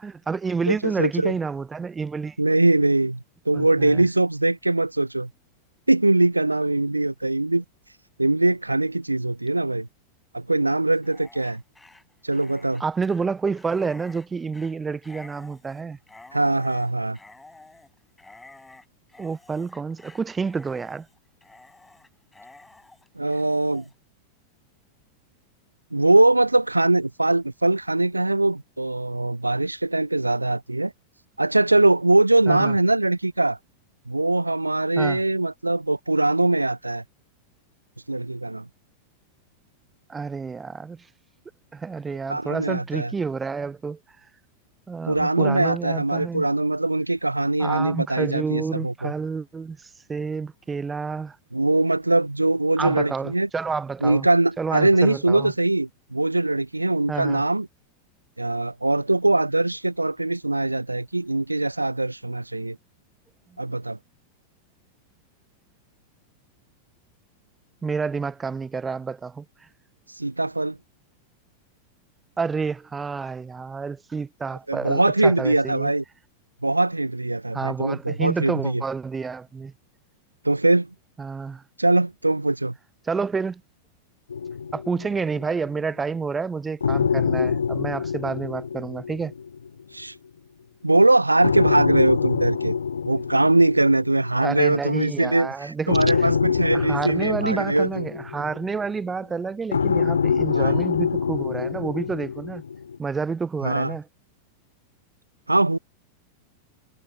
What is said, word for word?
अब इमली तो लड़की का ही नाम होता है ना, इमली। नहीं नहीं, तुम वो डेली सोप्स देख के मत सोचो इमली का नाम इमली होता है। इमली इमली एक खाने की चीज होती है ना भाई, अब कोई नाम रख देते क्या है। चलो बताओ। आपने तो बोला कोई फल है ना जो कि इमली लड़की का नाम होता है। हाँ हाँ हाँ। वो फल कौन सा, कुछ हिंट दो यार। आ, वो मतलब खाने फल फल खाने का है वो, बारिश के टाइम पे ज्यादा आती है। अच्छा चलो, वो जो हाँ नाम है हाँ ना लड़की का, वो हाँ। हमारे मतलब पुराणों में आता है उस लड़की का नाम। अरे यार, अरे यार पुराणों थोड़ा में सा आता है, ट्रिकी हो रहा है अब तो। अ, पुराणों में पुराणों में आता है, आता हमारे है। पुराणों में मतलब उनकी कहानी वहानी आम, बताई जा रही है खजूर, सब ऊपर। फल, सेब, केला। वो मतलब जो वो जो आप बताओ, लड़की है चलो आप बताओ। उनका न... चलो अरे आंसर नहीं, सुनो तो बताओ। सही। वो जो लड़की है हाँ उनका हाँ। नाम अ, औरतों को आदर्श के तौर पे भी सुनाया जाता है कि इनके जैसा आदर्श होना चाहिए। अब बताओ। मेरा दिमाग काम नहीं कर रहा, आप बताओ। सीताफल। अरे हाँ यार, सीताफल बहुत अच्छा हिंट था दिया वैसे था ये। भाई, बहुत हिंट दिया था, हाँ एकदम बहुत हिंट बहुत तो हिंट दिया था। बहुत दिया आपने। तो फिर हाँ। चलो तुम पूछो। चलो फिर। अब पूछेंगे नहीं भाई, अब मेरा टाइम हो रहा है, मुझे काम करना है, अब मैं आपसे बाद में बात करूंगा, ठीक है। बोलो हार के भाग रहे हो तुम डर के, वो काम नहीं करना है तुम्हें, हार रहे अरे हो ना, तो नहीं इसीलिए यार देखो, तुम्हारे पास कुछ है नहीं हारने इसीलिए वाली भाग बात रहे हो। अलग है, हारने वाली बात अलग है, लेकिन यहाँ पे इंजॉयमेंट भी तो खूब हो रहा है ना, वो भी तो देखो ना। मजा भी तो खूब आ रहा है हाँ ना। हाँ।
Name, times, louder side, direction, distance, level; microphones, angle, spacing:
voice 1, 0.0-2.4 3.5-4.1 12.8-16.0 19.2-21.1 32.5-32.8 35.0-35.2 40.1-41.0 41.7-44.0 44.9-46.5 47.6-51.4 52.8-54.3 54.6-55.5 57.1-57.4 67.8-69.4 72.4-75.9 77.5-79.7 81.2-81.6 83.0-83.6 84.7-89.3 94.4-96.2 96.7-102.6 103.0-104.0, right 5 dB, 15° right, 1.0 m, -29 dB
voice 2, 0.7-1.3 2.4-3.2 3.5-5.3 5.9-7.6 8.2-9.9 10.3-11.6 12.2-12.8 16.3-17.2 23.2-23.8 25.9-30.9 31.4-33.6 34.1-37.0 38.1-38.6 42.3-43.1 45.1-49.1 51.5-53.5 54.0-57.7 58.4-62.8 63.6-64.0 70.2-70.8 74.7-76.0 76.6-78.8 80.4-80.9 81.8-82.7 89.9-90.1 90.8-92.8 93.0-98.1 100.5-100.8 103.6-103.9 105.5-105.8, right 2 dB, 85° right, 0.3 m, -22 dB
Dog, 11.0-23.9, left 2 dB, 5° left, 5.3 m, -50 dB
sound 1, 84.3-85.6 86.8-89.8 91.4-94.7 95.9-99.1 99.7-103.0, left 6 dB, 70° left, 0.3 m, -25 dB
figure-of-eight pair, 90°, 0 cm